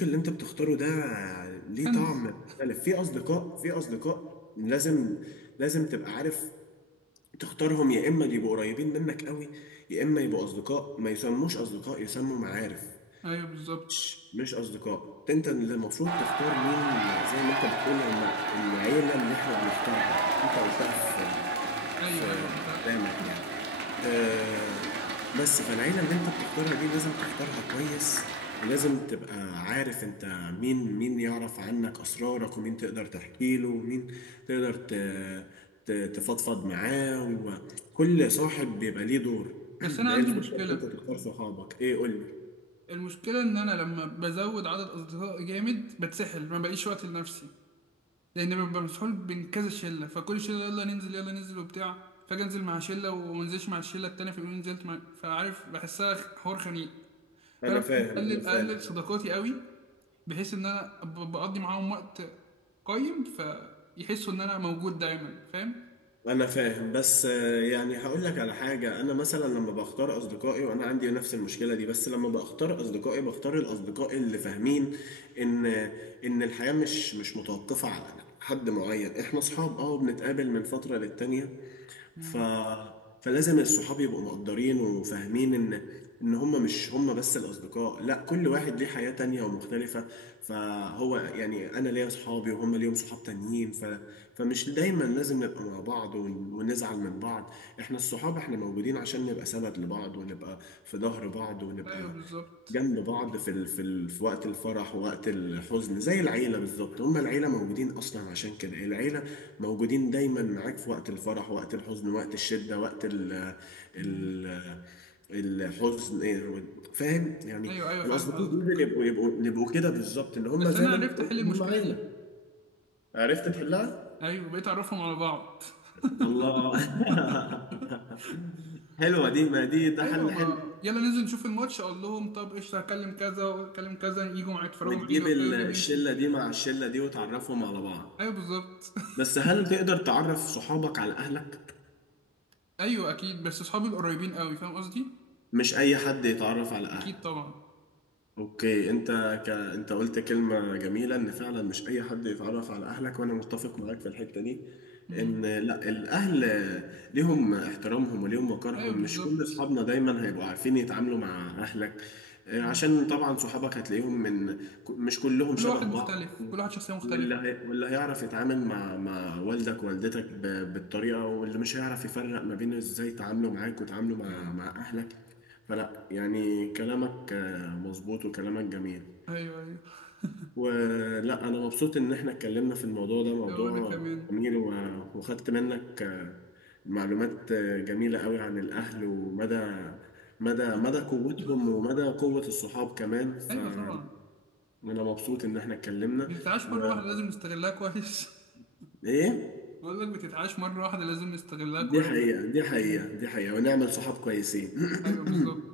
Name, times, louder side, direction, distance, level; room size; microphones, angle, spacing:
voice 1, 0.0-2.3 2.6-4.2 4.6-6.4 7.4-12.8 13.9-21.8 22.2-22.5 22.8-23.7 24.0-24.8 25.3-37.6 37.9-39.5 39.8-42.3 57.6-58.8 66.2-82.9 83.2-85.8 86.2-102.2 102.7-116.7 116.9-122.0 123.1-123.9 126.2-130.6 134.8-138.1 139.2-141.5 145.5-147.1 148.4-154.6 155.1-166.1 166.4-166.5 167.0-175.1 175.7-179.1 180.6-184.0 184.3-186.3 186.8-190.0 190.4-194.0 194.8-196.4 196.7-197.2 199.0-199.4 201.8-205.5, left 2 dB, 50° left, 1.2 m, -30 dB
voice 2, 1.8-2.2 13.2-14.1 22.0-22.9 23.2-23.4 39.8-40.8 42.9-47.5 48.3-52.0 52.3-56.9 57.7-59.7 60.3-62.4 62.9-65.9 82.2-82.4 101.9-102.7 114.0-114.3 117.7-118.6 120.6-122.0 124.2-126.5 126.7-128.4 130.0-136.0 138.2-139.2 142.8-145.2 147.0-147.6 155.1-155.4 158.7-159.3 162.6-162.8 165.6-167.3 174.3-174.5 179.3-180.5 183.5-184.3 188.8-189.0 190.7-191.0 191.4-191.5 193.5-194.1 196.3-198.3 198.8-198.9 199.8-202.1 202.8-203.0 205.0-205.6, right 2 dB, 30° right, 1.0 m, -33 dB
sound 1, 16.0-28.9, right 3 dB, 55° right, 1.9 m, -32 dB
27.5 x 16.0 x 6.7 m
head